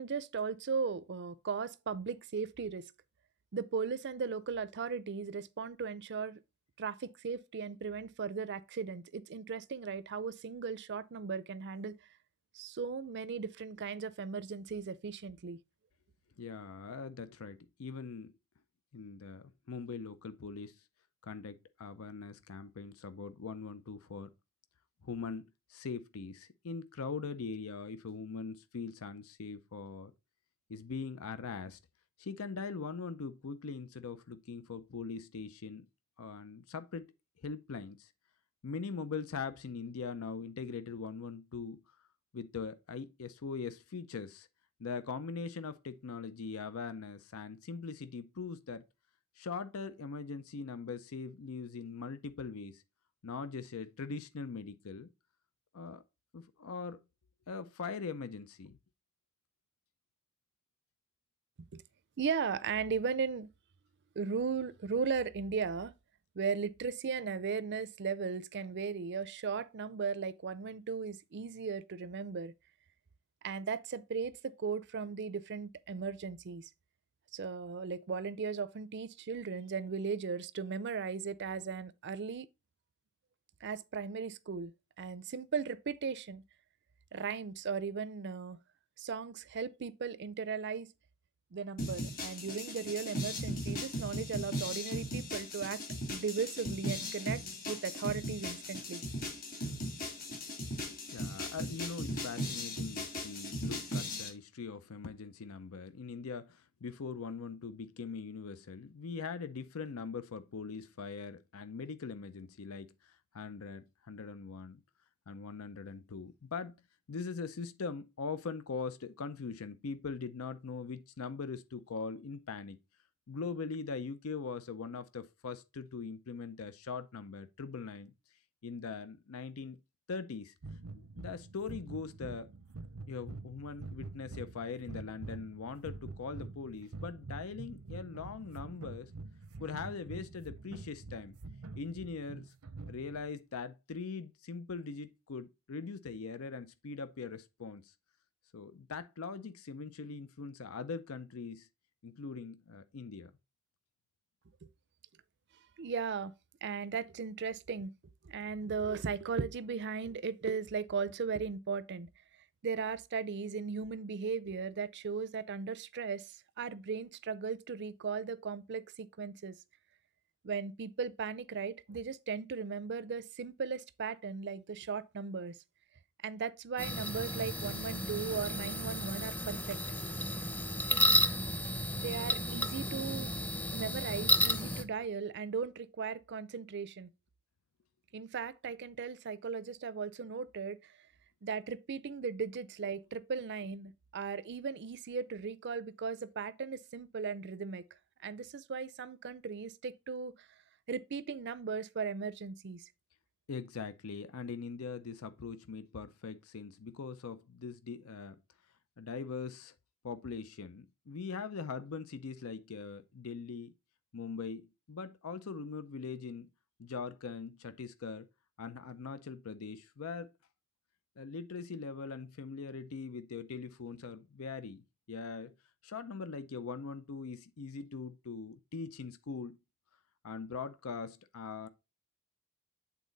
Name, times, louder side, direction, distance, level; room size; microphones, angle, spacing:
voice 1, 0.0-2.9 3.5-6.4 6.8-11.9 12.5-15.6 61.6-61.8 62.2-63.5 64.2-65.9 66.4-72.5 73.4-76.7 77.3-82.5 83.6-86.4 87.1-88.6 89.0-90.9 91.5-95.8 96.1-99.0 154.6-154.7 155.8-156.3 156.6-157.9 158.2-162.1 162.6-169.6 170.4-175.6 176.2-179.8 181.9-183.3 183.7-187.1 188.1-190.9 191.4-197.9 198.2-200.3 200.9-202.9, right 5 dB, 50° right, 0.5 m, -37 dB
voice 2, 16.4-18.3 18.9-20.8 21.2-24.3 25.0-30.1 30.7-31.8 32.2-35.9 36.2-37.1 37.4-38.1 38.6-41.8 42.3-44.5 44.8-48.8 49.4-52.8 53.2-55.1 55.7-56.0 56.3-57.0 57.5-58.8 100.8-114.8 115.3-116.8 117.1-122.8 123.3-128.1 128.6-129.8 130.1-130.5 130.9-132.5 133.1-139.1 139.6-141.4 141.8-142.5 142.9-147.9 148.5-151.7 152.0-153.3 203.5-208.4 209.0-209.7 210.0-213.7 214.1-216.5 216.8-218.3 218.6-220.3 221.2-224.8 225.1-225.5 225.8-229.6 230.2-231.7, left 5 dB, 75° left, 0.6 m, -41 dB
sound 1, 91.8-104.3, left 1 dB, 40° left, 2.9 m, -38 dB
sound 2, 130.6-143.3, right 3 dB, 90° right, 0.7 m, -46 dB
sound 3, 176.8-184.8, equal, 10° left, 0.8 m, -32 dB
8.4 x 4.0 x 3.9 m
head